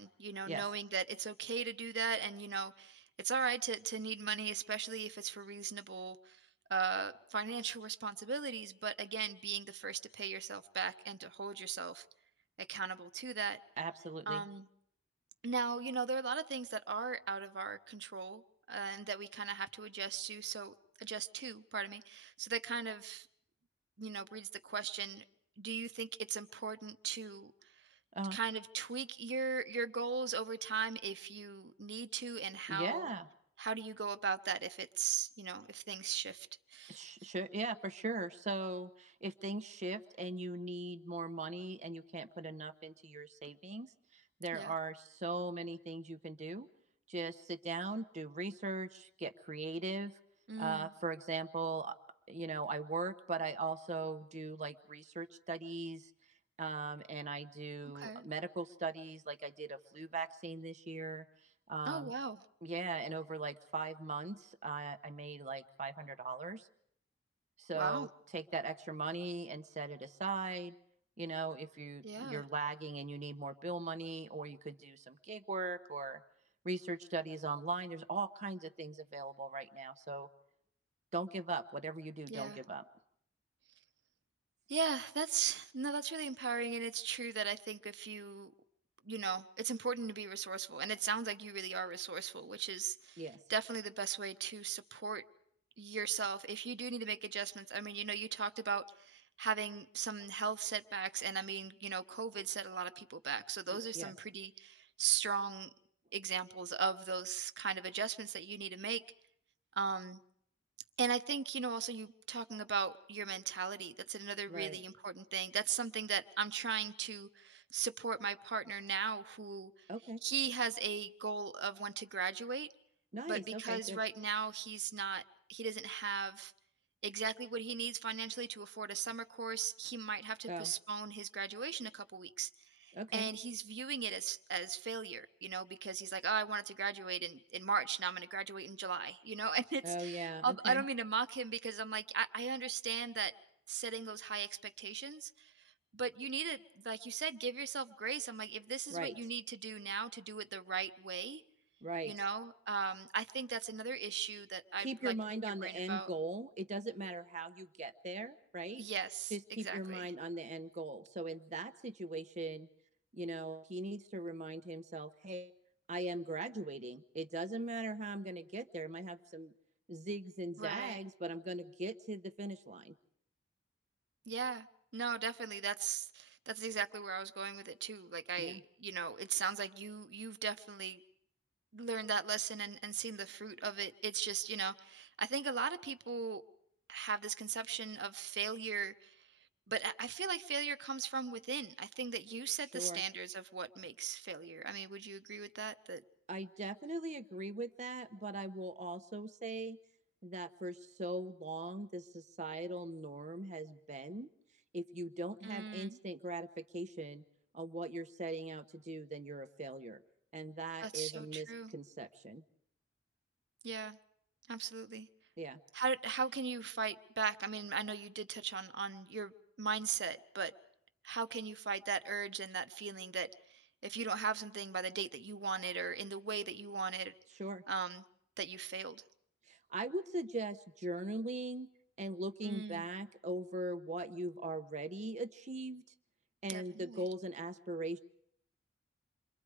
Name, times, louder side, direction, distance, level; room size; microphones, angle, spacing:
voice 1, 0.0-6.4 6.7-12.0 12.7-13.6 14.3-14.7 15.4-18.4 18.7-23.3 24.0-25.2 25.6-27.5 28.3-33.1 33.6-37.3 44.5-44.7 50.5-50.9 57.9-58.2 61.9-62.4 67.7-68.1 72.0-72.4 82.3-82.6 84.7-88.5 89.0-93.2 93.5-95.2 95.8-105.7 106.1-109.0 109.8-110.2 111.0-119.7 120.2-122.7 123.3-125.2 125.5-126.5 127.0-132.5 132.8-143.3 143.7-145.5 145.9-151.4 152.0-155.1 155.6-156.1 158.8-159.3 159.6-160.1 170.6-171.0 174.3-174.7 174.9-181.0 181.7-186.4 186.9-189.1 189.7-196.0 205.4-206.0 210.8-211.7 213.6-214.0 214.5-215.1 215.7-220.5 221.0-227.1 227.7-228.0 228.4-229.0 232.4-232.8 236.5-237.0, right 6 dB, 80° right, 0.9 m, -38 dB
voice 2, 13.8-14.4 28.1-28.4 32.7-33.3 36.9-46.7 47.1-50.2 50.6-52.0 52.3-56.1 56.6-61.2 61.7-62.1 62.6-66.7 67.6-68.1 68.3-70.7 71.2-76.2 76.6-80.3 81.1-82.8 93.2-93.4 103.9-104.1 114.5-114.8 119.9-120.2 123.1-124.0 130.5-130.7 132.9-133.3 139.8-140.8 148.9-149.2 151.8-152.1 154.8-158.8 159.3-162.7 163.1-165.5 165.9-169.5 169.9-172.9 178.4-178.6 192.7-193.0 196.3-199.8 200.2-204.3 204.7-207.2 207.5-210.0 210.3-211.5 211.7-212.4 215.4-215.6 227.4-227.6 229.5-231.7 232.0-235.8 236.4-238.0, right 3 dB, 45° right, 1.0 m, -40 dB
28.5 x 23.5 x 4.9 m
head